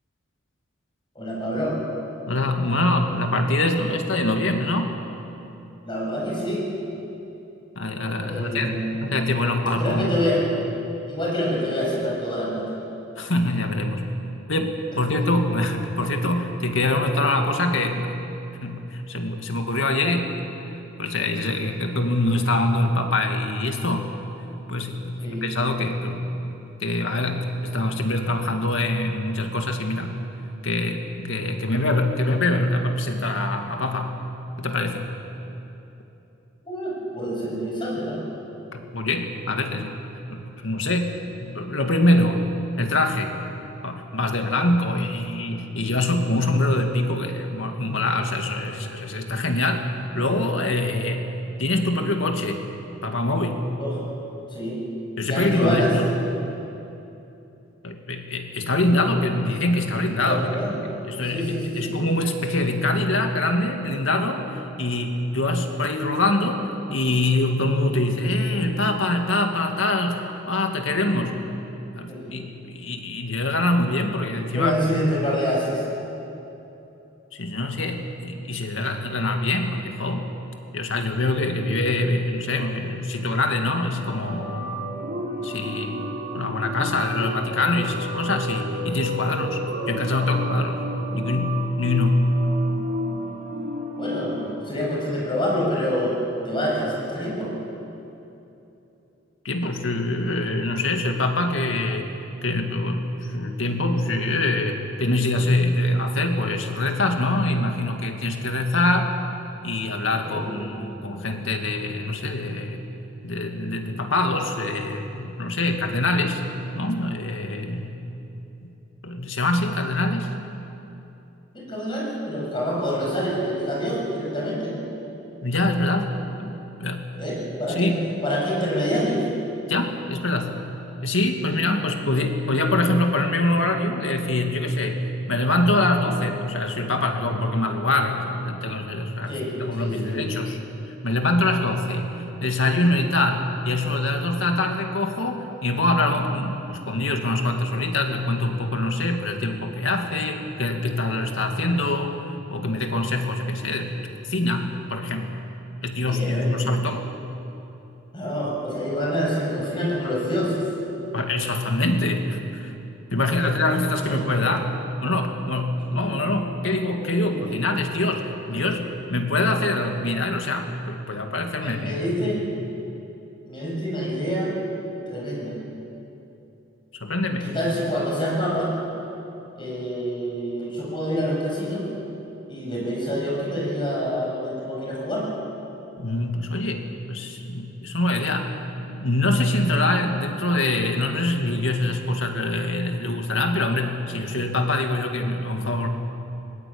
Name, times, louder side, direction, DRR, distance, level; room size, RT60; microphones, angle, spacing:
voice 1, 1.1-1.7 5.8-6.6 8.2-9.1 9.8-10.4 11.1-12.6 25.2-25.5 36.6-38.2 53.8-53.9 54.5-54.8 55.3-55.9 60.3-60.8 61.2-62.0 72.1-72.2 74.5-75.8 94.0-96.2 96.5-97.5 110.2-110.6 121.5-124.7 127.2-128.0 128.2-129.2 131.8-131.9 139.3-140.1 156.0-156.6 158.1-160.6 163.4-163.5 165.9-166.1 167.1-167.4 171.6-172.4 173.5-174.5 175.1-175.5 177.4-178.7 179.6-181.8 182.5-185.3, equal, 25° left, -4 dB, 7.5 m, -26 dB
voice 2, 2.3-4.9 7.8-10.1 13.2-14.0 14.5-18.2 18.6-20.3 21.0-24.1 24.7-30.2 30.6-34.2 34.6-35.1 38.7-39.9 40.3-41.1 41.4-42.4 42.8-43.3 43.8-49.8 50.1-51.2 51.6-52.6 53.0-53.7 55.2-56.1 57.8-60.4 61.0-66.6 66.9-71.4 72.0-74.7 77.3-80.3 80.7-84.8 85.4-86.0 86.3-89.6 89.9-90.8 91.1-92.3 99.4-102.1 102.4-109.1 109.6-112.8 113.2-116.4 116.7-117.9 119.0-120.3 125.4-126.1 126.4-127.1 127.8-128.0 129.7-130.6 131.0-139.3 139.6-140.6 140.9-142.1 142.4-152.2 152.5-153.9 154.3-155.5 155.8-157.1 161.1-162.7 163.1-164.7 165.0-172.3 177.0-177.5 186.0-188.5 188.9-195.9, left 2 dB, 85° left, 4 dB, 2.2 m, -24 dB
sound 1, 83.9-94.5, equal, 60° right, 3.6 m, -32 dB
20.5 x 20.5 x 8.7 m, 2.9 s
head